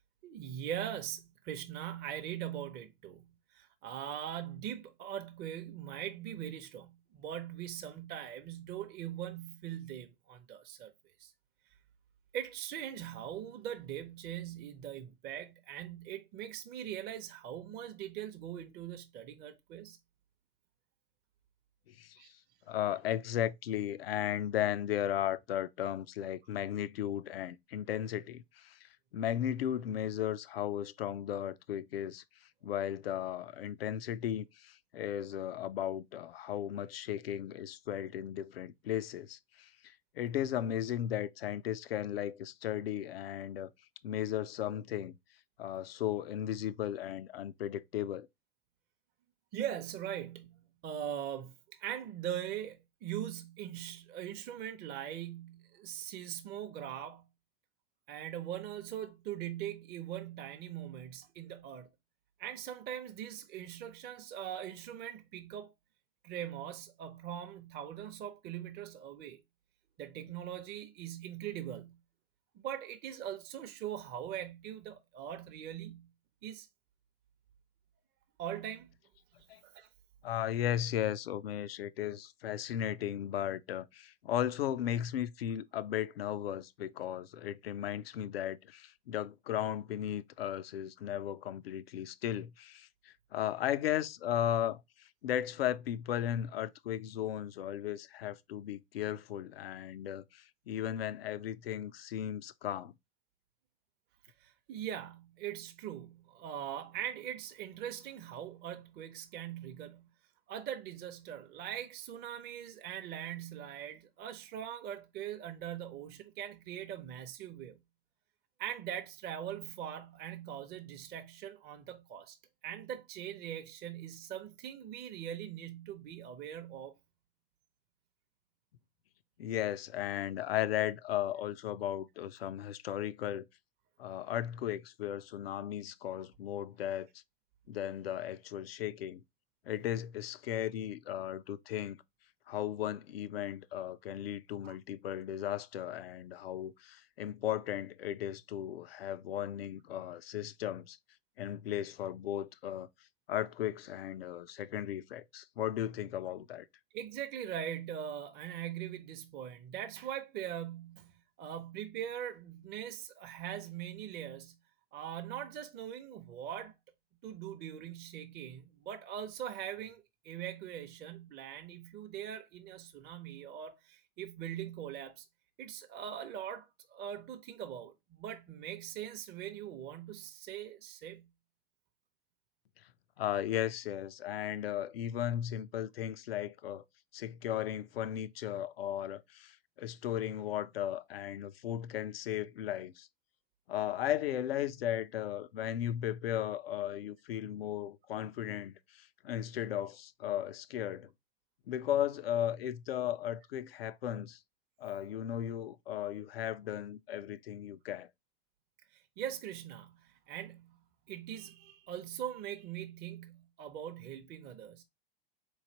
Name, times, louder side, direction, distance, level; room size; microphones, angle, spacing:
voice 1, 0.2-10.9 11.2-11.3 12.3-20.0 22.2-22.3 49.5-57.2 58.1-61.9 62.4-65.7 66.2-69.4 70.0-72.0 72.5-76.1 76.4-76.7 78.4-78.9 79.6-79.9 104.4-110.1 110.5-117.8 118.6-122.4 122.6-127.0 144.6-144.8 156.9-161.1 161.4-164.6 164.9-166.7 167.2-175.2 175.6-181.3 208.9-210.8 211.1-214.8, right 10 dB, 35° right, 0.6 m, -41 dB
voice 2, 21.9-22.4 22.7-32.2 32.6-43.7 44.0-45.2 45.6-48.3 79.5-79.6 80.2-102.9 129.4-133.5 134.0-137.1 137.7-139.2 139.7-142.0 142.5-151.0 151.4-152.9 153.3-156.7 183.2-186.8 187.1-193.1 193.7-201.1 201.7-204.4 204.8-208.1, left 11 dB, 80° left, 0.4 m, -36 dB
4.1 x 3.1 x 2.8 m
hypercardioid pair, 95°, 29 cm